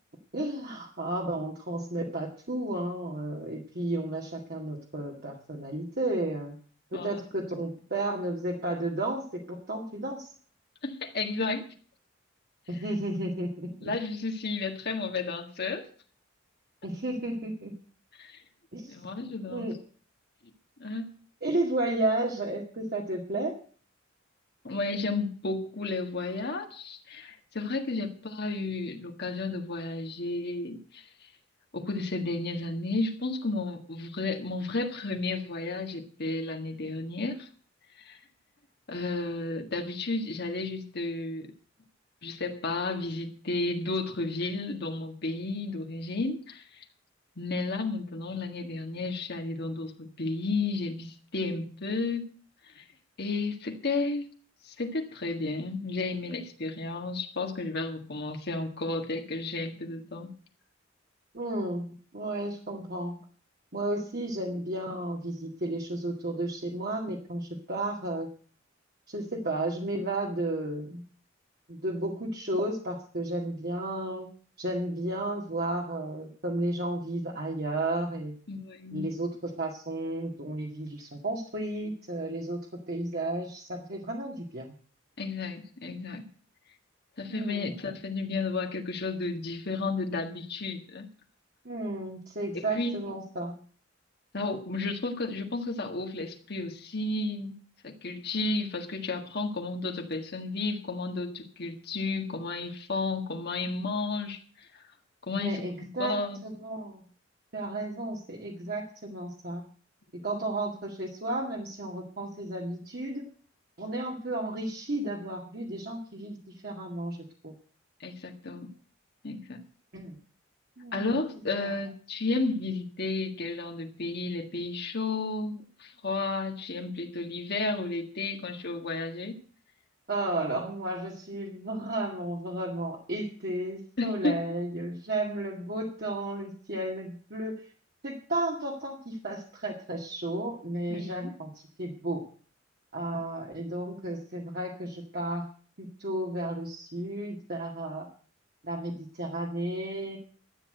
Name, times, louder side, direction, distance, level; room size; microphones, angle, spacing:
voice 1, 0.3-6.6 6.9-10.3 12.7-13.9 16.8-17.7 18.7-18.9 19.5-19.8 21.4-23.6 61.3-63.2 63.7-68.3 69.1-71.0 71.7-74.3 74.6-78.3 78.9-79.3 79.6-82.6 82.9-84.6 87.3-87.7 91.7-93.5 105.3-107.0 107.5-109.6 110.2-113.3 113.8-116.4 116.6-117.2 117.4-117.5 119.9-120.2 120.8-121.1 121.6-121.7 130.1-137.5 138.0-141.5 141.8-142.2 142.9-145.5 145.8-148.1 148.6-150.2, right 1 dB, 50° right, 2.1 m, -33 dB
voice 2, 10.8-11.7 12.7-12.9 13.8-15.8 18.1-18.4 18.9-19.7 20.8-21.1 24.6-31.1 31.7-37.5 38.0-38.2 38.9-41.5 42.2-46.8 47.4-52.4 52.7-52.8 53.2-54.3 54.6-60.3 78.5-79.1 85.2-86.2 87.2-91.1 92.5-92.9 94.3-97.6 97.8-104.8 105.3-105.6 106.0-106.4 118.0-118.7 119.2-119.6 120.9-129.4 134.0-134.4 140.9-141.3, left 3 dB, 55° left, 1.7 m, -32 dB
13.0 x 8.6 x 7.8 m
head